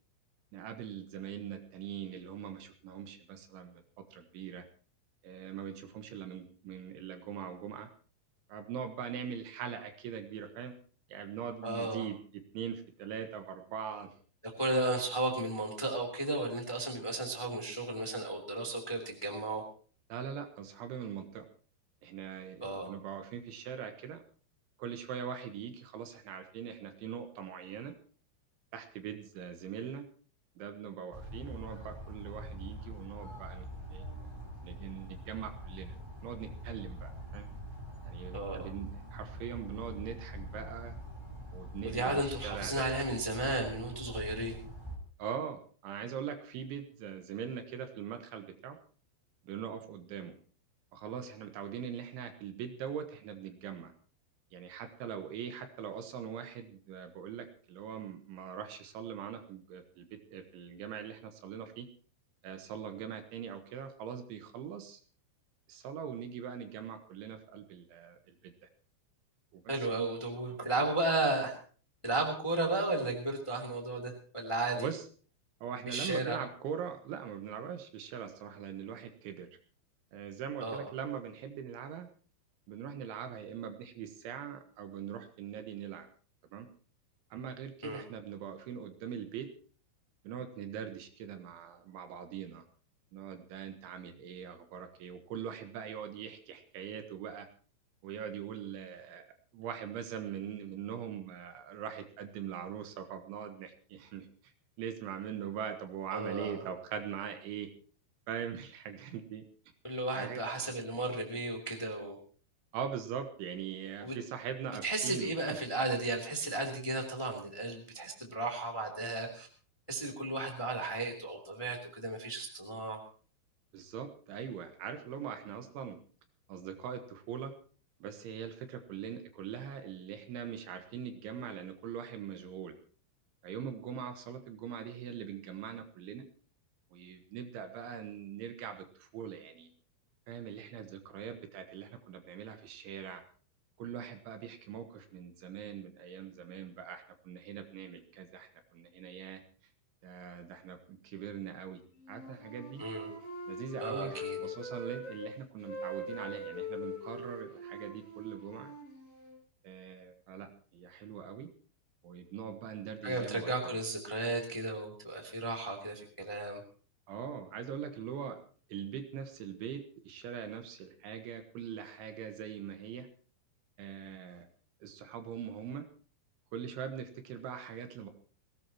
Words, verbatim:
نقابل زمايلنا التانيين اللي هم ما شُفناهمش مثلًا من فترة كبيرة، آآ ما بنشوفهمش إلا من من إلا جمعة وجمعة، فبنقعد بقى نعمل حلقة كده كبيرة فاهم؟ يعني بنقعد آه. نزيد اتنين في تلاتة في أربعة. ده كل ده صحابك من المنطقة وكده والّا أنت أصلًا بيبقى مثلًا صحابك من الشغل مثلًا أو الدراسة وكده بتتجمّعوا؟ لا، لا، لأ، أصحابي من المنطقة. إحنا آه. بنبقى واقفين في الشارع كده، كل شوية واحد ييجي خلاص إحنا عارفين إحنا في نقطة معيّنة تحت بيت ز زميلنا، ده بنبقى واقفين ونقعد بقى كل واحد ييجي ونقعد بقى ن إيه، نيجي نتجمّع كُلّنا، نقعد نتكلّم بقى فاهم؟ يعني ب آه. بن حرفيًا بنقعد نضحك بقى ودي وبننزل عادة أنتم الشارع. محافظين عليها من زمان من وأنتم صغيرين. آه، أنا عايز أقول لك في بيت ز زميلنا كده في المدخل بتاعه بنقف قدّامه، فخلاص إحنا متعودين إن إحنا في البيت دوّة إحنا بنتجمّع، يعني حتى لو إيه، حتى لو أصلًا واحد باقول لك اللي هو م ما راحش يصلّي معانا في الج في البيت في الجامع اللي إحنا صلّينا فيه، آآ صلّى في جامع تاني أو كده، خلاص بيخلّص الصلاة ونيجي بقى نتجمّع كلّنا في قلب ال البيت ده وبس. حلو أوي. طب وبتلعبوا بقى بتلعبوا كورة بقى والّا كبرتوا على الموضوع ده والّا عادي بُص، هو في إحنا لمّا الشارع؟ بنلعب كورة لأ، ما بنلعبهاش في الشارع الصراحة لإن الواحد كِبِر، آآ زي ما قُلت لك آه. لمّا بنحب نلعبها بنروح نلعبها يا إمّا بنحجز ساعة أو بنروح في النادي نلعب تمام، أمّا غير كده إمم. إحنا بنبقى واقفين قدّام البيت بنقعد ندردش كده مع مع بعضينا، نقعد بقى أنت عامل إيه، أخبارك إيه، وكل واحد بقى يقعد يحكي حكاياته بقى ويقعد يقول آه، واحد مثلًا من منّهم آه، راح يتقدّم لعروسة فبنقعد نحكي نسمع منّه بقى طب هو عمل إيه، آه. طب خَد معاه إيه، فاهم الحاجات دي، كل واحد حاجات بقى حسب اللي مَر بيه وكده و آه بالضبط، يعني في صاحبنا وبتحس بإيه قافشينه بقى في القعدة دي؟ يعني بتحس القعدة دي كده طالعة من القلب، بتحس براحة بعدها، تحس إن كل واحد بقى على حقيقته أو طبيعته كده ما فيش اصطناع. بالضبط أيوه، عارف اللي هم إحنا أصلًا أصدقاء الطفولة، بس هي الفكرة كلّنا كلّها اللي إحنا مش عارفين نتجمّع لإن كل واحد مشغول، فيوم الجمعة صلاة الجمعة دي هي اللي بتجمّعنا كلّنا، وبنبدأ بقى نرجع بالطفولة يعني فاهم، اللي إحنا الذكريات بتاعة اللي إحنا كنا بنعملها في الشارع، كل واحد بقى بيحكي موقف من زمان، من أيام زمان بقى إحنا كنا هنا بنعمل كذا، إحنا كنا هنا ياه! ده ده إحنا كبرنا أوي، عارف الحاجات دي؟ إمم. لذيذة آه أوي، أكيد. خصوصًا اللي اللي إحنا كنا متعودين عليها، يعني إحنا بنكرر الحاجة دي كل جمعة، آآ، فلأ هي حلوة أوي، وبنقعد بقى ندردش حاجة زي ما قُلت بترجّعكم لك. للذكريات كده وبتبقى في راحة كده في الكلام. آه، عايز أقول لك اللي هو البيت نفس البيت، الشارع نفس الحاجة، كل حاجة زي ما هي، آآ، الصحاب هم، هم، كل شوية بنفتكر بقى حاجات لب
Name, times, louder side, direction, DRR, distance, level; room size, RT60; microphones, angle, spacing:
voice 1, 0.5-4.7 5.2-7.9 8.5-10.7 11.1-12.2 12.5-14.1 20.1-21.5 22.0-24.2 24.8-27.9 28.7-30.1 30.6-34.1 34.6-36.0 36.2-37.5 38.0-40.9 41.5-42.9 45.2-48.8 49.5-50.4 50.9-53.9 54.5-61.9 62.4-65.0 65.7-68.7 69.5-70.1 70.5-70.6 74.8-75.1 75.6-79.5 80.1-82.1 82.7-86.1 86.5-86.7 87.3-89.5 90.3-92.6 93.1-97.5 98.0-99.2 99.5-104.5 104.8-107.7 108.3-109.4 110.1-110.7 112.7-115.6 123.7-126.0 126.5-127.5 128.0-132.7 133.4-136.2 136.9-139.7 140.3-143.2 143.8-149.4 150.0-151.8 152.1-152.9 153.5-158.7 159.6-161.5 162.0-163.5 167.1-168.4 168.7-173.1 173.8-174.5 174.8-175.9 176.5-178.1, right 8 dB, 75° right, 7 dB, 3.5 m, -42 dB
voice 2, 11.6-12.1 14.6-19.6 22.6-22.9 38.3-38.7 41.8-44.6 69.7-71.6 72.0-74.9 75.9-76.4 80.6-80.9 87.8-88.0 106.1-106.6 109.8-112.2 114.0-114.1 114.8-119.5 119.9-123.0 152.8-153.1 153.8-154.4 163.0-166.6, right 2 dB, 10° left, 2 dB, 1.8 m, -34 dB
sound 1, 31.1-45.0, right 1 dB, 5° right, 2.6 m, -44 dB
Wind instrument woodwind instrument, 152.0-155.3 155.6-159.4, left 1 dB, 45° left, 7.1 m, -42 dB
21.5 x 17.5 x 3.0 m, 0.42 s
omnidirectional pair, 5.8 m